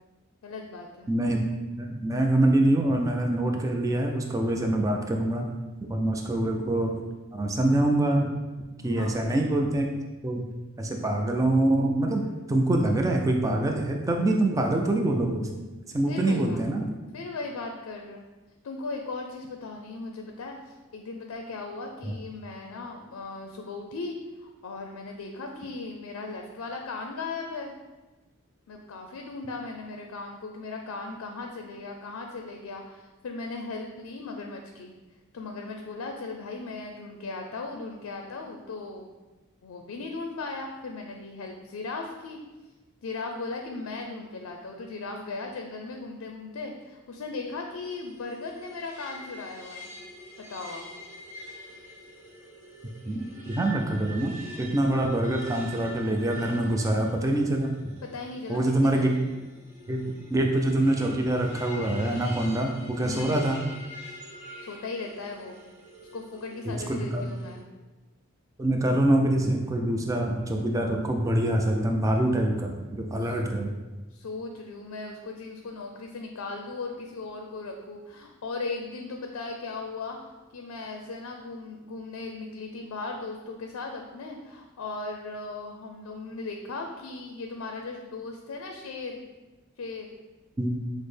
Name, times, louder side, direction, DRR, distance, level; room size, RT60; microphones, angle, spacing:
voice 1, 0.4-1.1 8.8-9.2 16.1-16.6 17.1-18.2 18.6-27.7 28.7-34.9 35.3-39.1 39.6-42.4 43.0-49.9 50.5-50.9 58.0-59.2 63.0-63.3 64.6-65.6 66.1-67.6 73.2-73.3 74.1-89.2 89.8-90.1, left 3 dB, 85° left, 3 dB, 0.4 m, -37 dB
voice 2, 1.1-1.5 1.8-5.5 5.9-7.0 7.3-8.3 8.8-9.9 10.2-10.5 10.8-15.5 15.9-16.9 22.0-22.1 53.1-57.7 58.5-59.2 59.9-60.0 60.3-63.6 66.7-67.2 68.6-73.7 90.6-90.7, right 1 dB, 15° right, 2 dB, 0.3 m, -25 dB
sound 1, 47.8-67.6, equal, 35° right, 0.9 m, -45 dB
6.1 x 2.0 x 3.3 m, 1.2 s
head